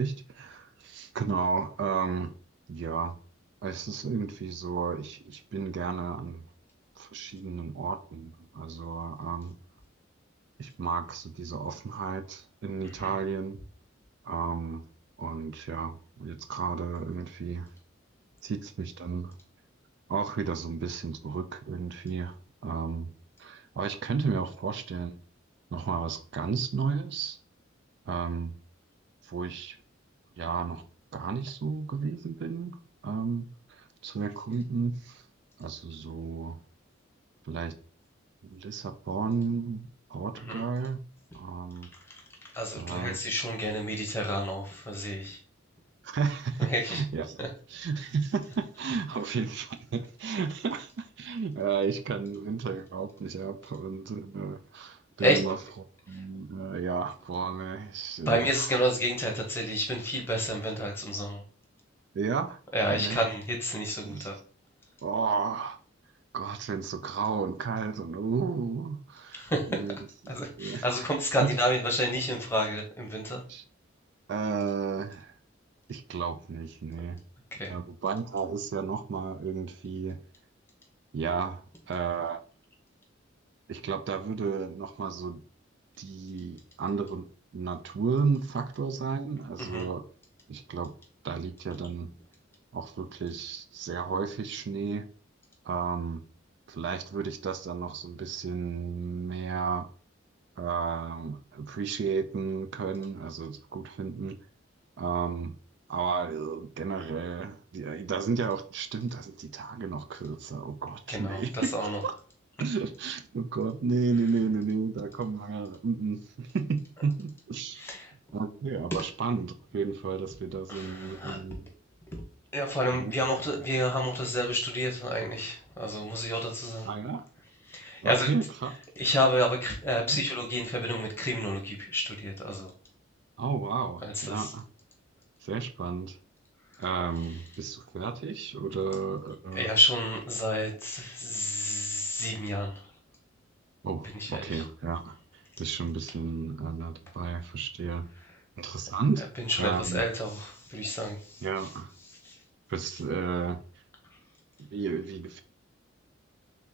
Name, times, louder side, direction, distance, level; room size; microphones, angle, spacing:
voice 1, 0.0-2.3 2.7-3.2 3.6-6.4 7.0-9.5 10.6-13.6 14.2-14.8 15.2-17.7 18.4-19.3 20.1-22.3 22.6-23.1 23.4-25.1 25.7-27.4 28.1-28.5 29.2-29.8 30.4-30.8 31.1-32.8 33.0-35.2 35.6-36.6 37.4-37.7 38.5-41.0 41.3-41.9 42.8-43.2 46.0-47.4 47.7-55.6 56.1-58.8 62.1-62.6 62.9-63.3 64.0-64.3 65.0-65.8 66.3-70.0 70.6-70.8 71.4-71.5 73.5-73.6 74.3-75.3 75.9-77.2 77.7-80.2 81.1-82.4 83.7-85.4 86.0-87.3 87.5-90.0 90.5-90.9 91.2-92.1 92.7-95.0 95.7-96.2 96.7-99.9 100.6-104.4 105.0-105.5 105.9-112.1 112.6-117.8 118.3-121.6 122.9-123.1 126.8-127.2 128.0-128.7 130.1-130.3 133.4-134.6 135.4-136.2 136.8-139.7 143.8-148.1 148.6-149.3 149.6-150.0 151.4-151.9 152.7-153.6 154.7-155.4, right 5 dB, 60° right, 0.3 m, -32 dB
voice 2, 42.1-45.4 46.7-47.0 47.4-47.5 55.2-55.4 56.1-56.4 58.3-61.4 62.7-64.3 69.3-69.8 70.3-73.4 77.5-77.7 89.6-89.9 111.1-112.0 117.8-118.1 118.9-119.0 120.7-121.4 122.1-122.2 122.5-126.9 127.7-128.3 129.0-132.7 134.0-134.5 139.5-142.9 144.1-144.6 149.4-151.7 152.2-152.4, equal, 10° left, 0.8 m, -30 dB
3.5 x 2.9 x 3.6 m
head